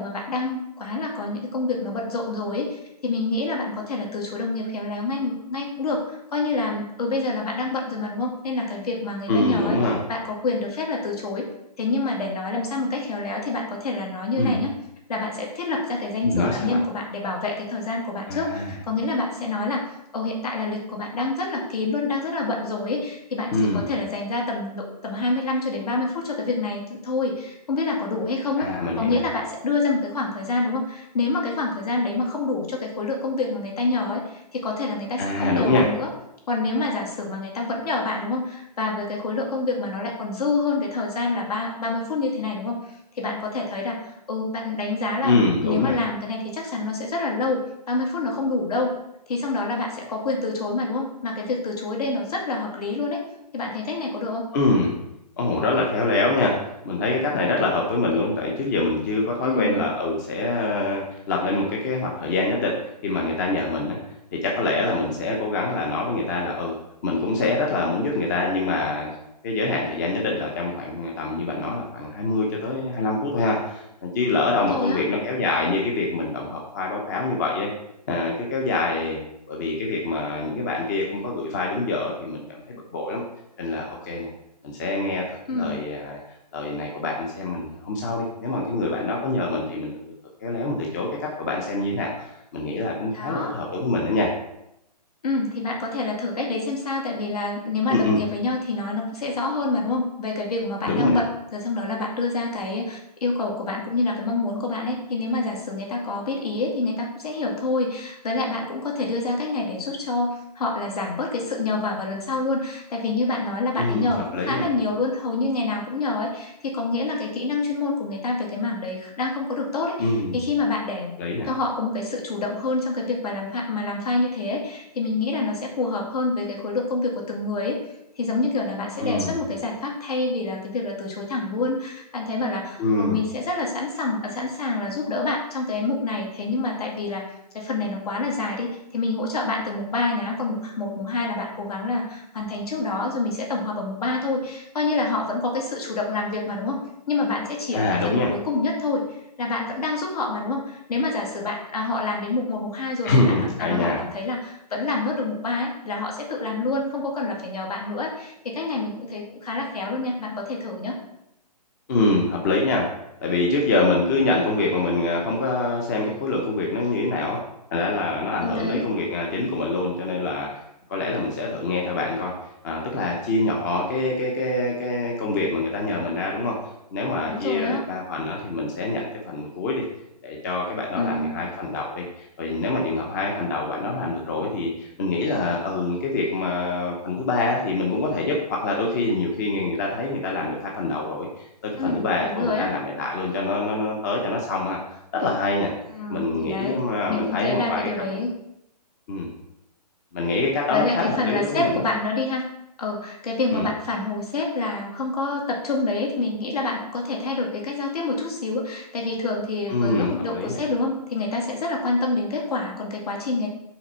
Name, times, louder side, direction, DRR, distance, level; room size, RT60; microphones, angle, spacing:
voice 1, 0.0-9.8 10.1-11.5 11.8-14.7 15.1-19.8 20.1-28.7 29.0-36.1 36.5-44.0 44.3-47.6 47.9-48.9 49.3-53.2 53.5-54.5 59.4-59.8 74.6-75.0 85.5-85.8 93.1-93.6 95.2-101.2 101.5-121.1 121.5-127.8 128.2-137.2 137.5-160.9 168.4-168.9 177.2-177.9 180.9-181.4 191.8-192.7 195.9-196.8 197.1-198.3 200.7-202.5 202.8-213.5, left 3 dB, 65° left, 0 dB, 2.1 m, -27 dB
voice 2, 9.3-10.0 14.4-14.6 16.2-16.8 18.3-18.7 23.5-23.9 28.6-29.3 35.2-35.9 45.2-46.0 54.5-55.0 55.4-56.6 56.8-62.8 63.0-64.0 64.3-66.8 67.0-69.1 69.4-77.7 78.1-83.2 83.6-84.3 84.6-86.2 86.5-90.1 90.4-94.3 97.9-98.2 100.9-101.2 113.7-114.6 120.0-120.4 121.2-121.5 129.0-129.4 132.8-133.2 147.7-148.3 153.0-154.0 161.9-162.9 163.2-167.4 167.7-170.6 170.9-172.3 172.6-176.6 176.9-179.9 180.2-194.8 195.1-195.7 196.1-197.9 199.1-199.3 200.1-201.8 203.5-203.7 209.7-210.6, left 2 dB, 25° left, -1 dB, 0.8 m, -25 dB
5.7 x 4.2 x 5.5 m, 0.83 s
hypercardioid pair, 160°, 21 cm